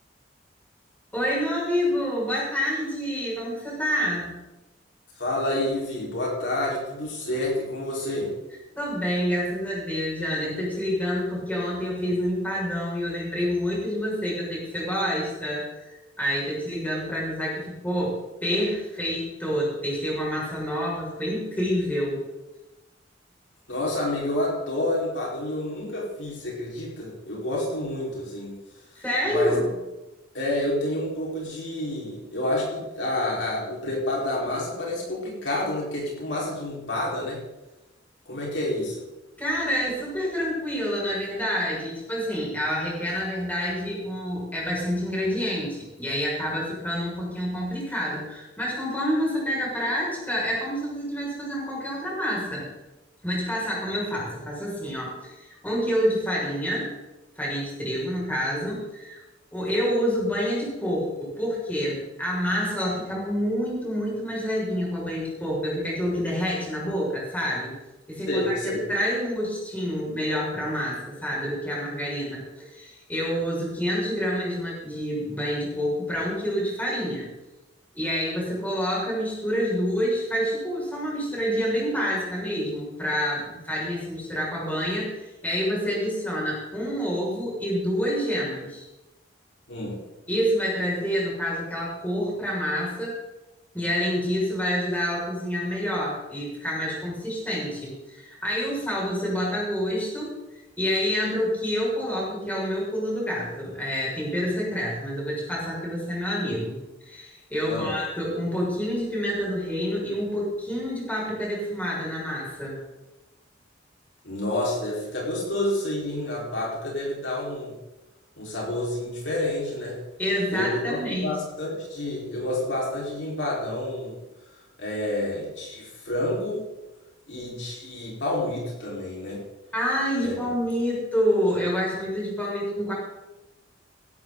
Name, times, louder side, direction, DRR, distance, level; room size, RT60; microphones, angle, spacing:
voice 1, 1.1-4.3 8.8-22.2 29.0-29.6 39.4-52.7 53.2-57.0 57.4-59.2 59.5-67.7 68.1-77.3 77.9-88.9 90.3-93.1 93.7-100.4 100.8-106.8 107.0-112.8 120.2-121.4 129.7-132.9, equal, 10° left, -5 dB, 6.2 m, -28 dB
voice 2, 5.2-8.3 23.7-28.5 29.3-29.6 30.3-37.4 38.2-39.0 68.3-68.8 89.7-90.0 107.6-107.9 114.2-117.7 118.4-120.0 120.5-124.2 124.8-126.6 127.3-129.4 130.2-130.4, left 1 dB, 75° left, -4 dB, 4.8 m, -29 dB
16.5 x 13.0 x 4.1 m, 1.0 s
head